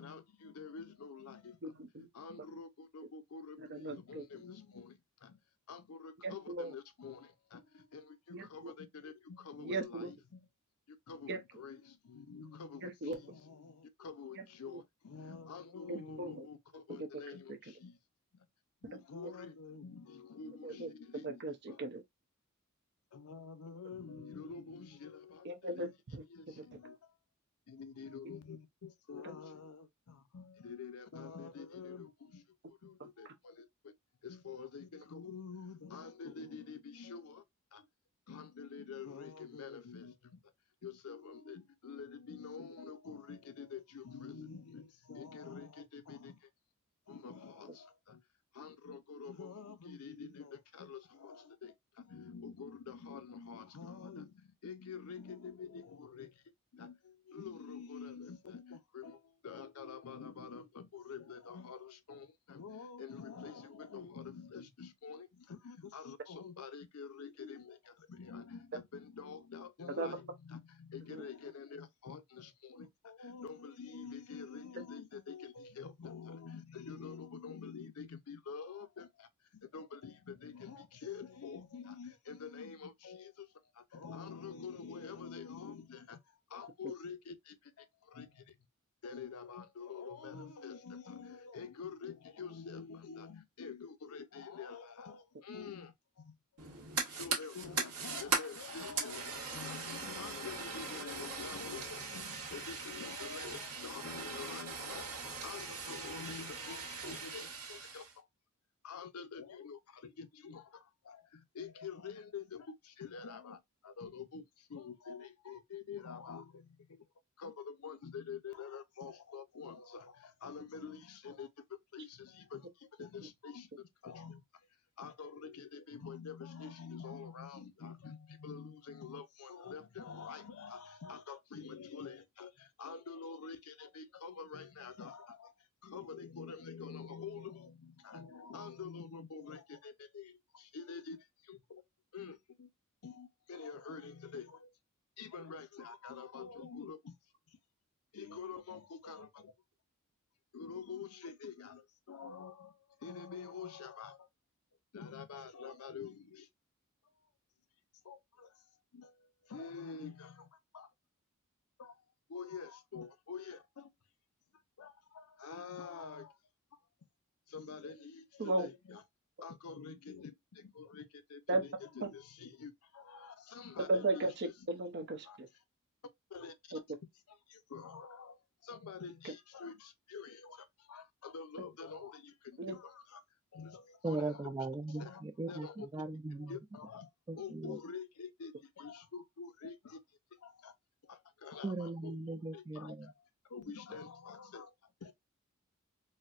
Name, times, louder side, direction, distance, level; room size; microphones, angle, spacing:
voice 1, 0.0-1.6 2.1-5.4 5.7-10.5 10.9-18.0 18.3-18.5 18.8-21.8 23.1-25.9 26.3-27.1 27.7-32.4 32.7-33.9 34.2-37.4 37.7-37.9 38.3-40.5 40.8-46.5 47.1-48.2 48.5-88.6 89.0-96.3 97.1-108.3 108.8-117.0 117.4-124.4 125.0-135.5 135.8-141.8 142.1-142.7 143.0-144.8 145.2-147.2 147.5-147.6 148.1-149.5 150.5-154.3 154.9-156.5 158.0-160.9 161.8-162.0 162.3-163.9 164.8-166.4 167.5-169.0 169.4-174.5 175.2-175.4 176.3-176.7 177.5-183.2 183.5-184.5 184.9-185.9 186.3-187.1 187.4-190.0 190.4-190.8 191.0-192.1 192.5-193.1 193.4-195.1, left 6 dB, 75° left, 0.5 m, -47 dB
voice 2, 1.6-2.1 3.6-4.3 6.2-6.7 8.3-8.7 9.6-10.1 11.3-11.4 12.8-13.2 14.4-14.8 15.9-16.5 16.9-17.1 17.5-17.6 18.9-19.0 20.6-22.0 25.4-26.7 33.0-33.3 70.0-70.2 71.1-71.2 168.4-168.7 171.5-171.6 172.0-172.1 173.8-175.5 176.7-176.8 179.2-179.3 182.6-182.8, right 2 dB, 50° right, 0.7 m, -37 dB
Fire, 96.6-108.1, right 4 dB, 85° right, 1.3 m, -40 dB
voice 3, 184.0-186.6 187.3-187.8 191.6-193.1, right 2 dB, 20° right, 0.3 m, -39 dB
4.2 x 2.1 x 2.4 m
head